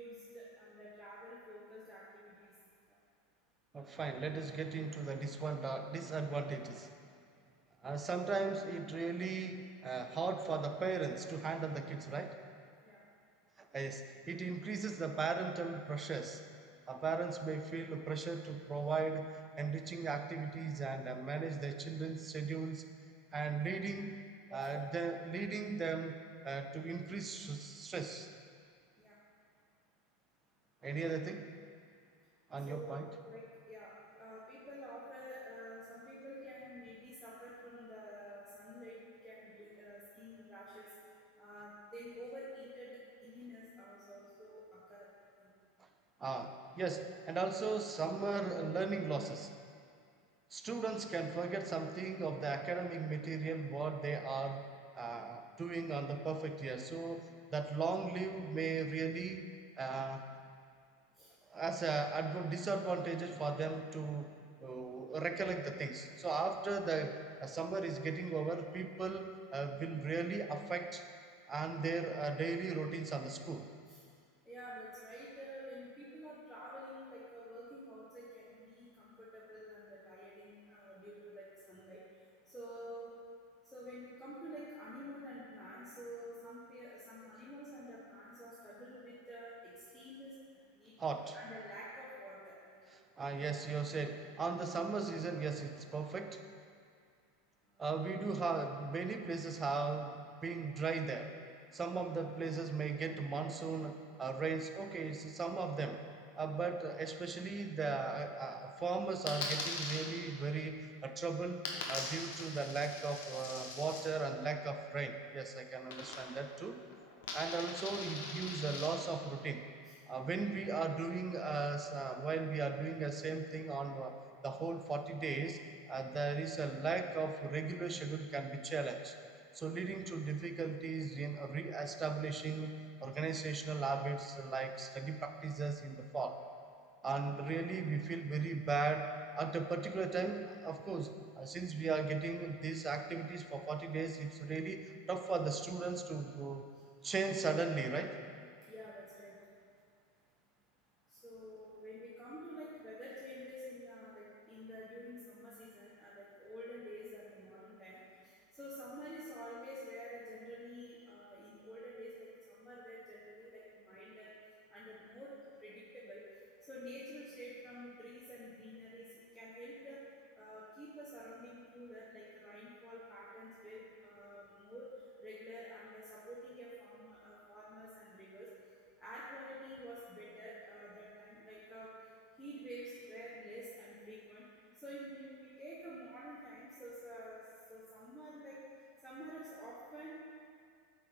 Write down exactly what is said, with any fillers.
and the travel focused activities. Uh, fine, let us get into the disadva- disadvantages. Uh, sometimes it really uh, hard for the parents to handle the kids, right? Yeah. Yes, it increases the parental pressures. Uh, parents may feel the pressure to provide enriching activities and uh, manage their children's schedules, and leading uh, the, leading them uh, to increase stress. Yeah. Any other thing on your point? So, like, yeah, uh, people often, uh, some people can maybe suffer from the sunlight, can get uh, skin rashes, uh, then overheated illness also, also occur, I think. Ah, yes, and also summer learning losses. Students can forget something of the academic material what they are uh, doing on the perfect year. So that long leave may really uh, as a adv- disadvantages for them to uh, recollect the things. So after the uh, summer is getting over, people uh, will really affect on their uh, daily routines on the school. Yeah, that's right. Uh, when people are traveling, like uh, working outside can be comfortable and uh, tiring uh, due to like sunlight. So, so when we come to like animal and plants, so some pe- some animals and the plants are struggle with uh, extreme heat Hot. and a lack of water. Uh, yes, you said on the summer season, yes, it's perfect. Uh, we do have many places have been dry there. Some of the places may get monsoon uh, rains. Okay, so some of them, uh, but especially the uh, uh, farmers are getting really very uh, trouble uh, due to the lack of uh, water and lack of rain. Yes, I can understand that too. And also it gives a loss of routine. Uh, when we are doing uh, s- uh, while we are doing the same thing on uh, the whole forty days, uh, there is a lack of regular schedule can be challenged, so leading to difficulties in re-establishing organizational habits like study practices in the fall. And really we feel very bad at a particular time. Of course, uh, since we are getting these activities for forty days, it's really tough for the students to uh, change suddenly, right? Yeah, that's right. So when we come to like weather changes in uh, like in the during summer season, uh, like older days and the modern time. So summer is always where uh, generally uh, in older days like summer were generally like milder and uh, more predictable. So natural shade from trees and greeneries can help the uh, keep a surrounding cooler, like rainfall patterns were uh, more regular and uh, supporting a farm uh, farmers and rivers. Air quality was better uh, that time, like uh, heat waves were less and frequent. So in, when we take a modern time, so, so so summer like summer is often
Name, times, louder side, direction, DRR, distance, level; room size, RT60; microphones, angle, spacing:
voice 1, 0.0-2.5 12.8-13.0 24.5-24.7 29.0-29.1 32.7-39.0 39.2-40.9 41.4-42.9 43.2-45.1 45.4-45.5 61.2-61.3 73.9-74.0 74.5-82.0 82.5-83.1 83.7-90.3 90.8-90.9 91.3-92.9 97.8-97.9 108.4-108.5 119.8-120.0 148.7-149.4 151.1-158.0 158.6-164.3 164.7-166.2 166.7-169.1 169.3-170.0 170.4-174.9 175.2-178.5 179.0-181.9 182.4-184.4 184.8-187.4 187.7-188.6 189.0-190.1, equal, 5° left, -9 dB, 1.0 m, -50 dB
voice 2, 3.7-6.9 7.8-12.4 13.6-16.4 16.9-22.8 23.3-24.2 24.5-26.1 26.4-28.3 30.8-31.5 32.5-33.0 45.8-45.9 46.2-49.5 50.5-54.7 54.9-57.2 57.5-59.5 59.8-60.2 61.5-64.3 64.6-71.0 71.5-73.7 91.0-91.4 93.2-96.4 97.8-101.3 101.7-106.0 106.4-108.5 108.8-116.9 117.3-119.6 120.1-124.2 124.4-125.6 125.9-129.2 129.5-136.4 137.0-146.7 147.0-148.2, right 4 dB, 15° right, 6 dB, 0.4 m, -38 dB
Coin (dropping), 109.3-110.0 111.7-114.0 115.9-116.5 116.8-118.9, left 4 dB, 85° left, 1.0 m, -42 dB
8.3 x 3.5 x 4.9 m, 2.3 s
supercardioid pair, 145°, 0 cm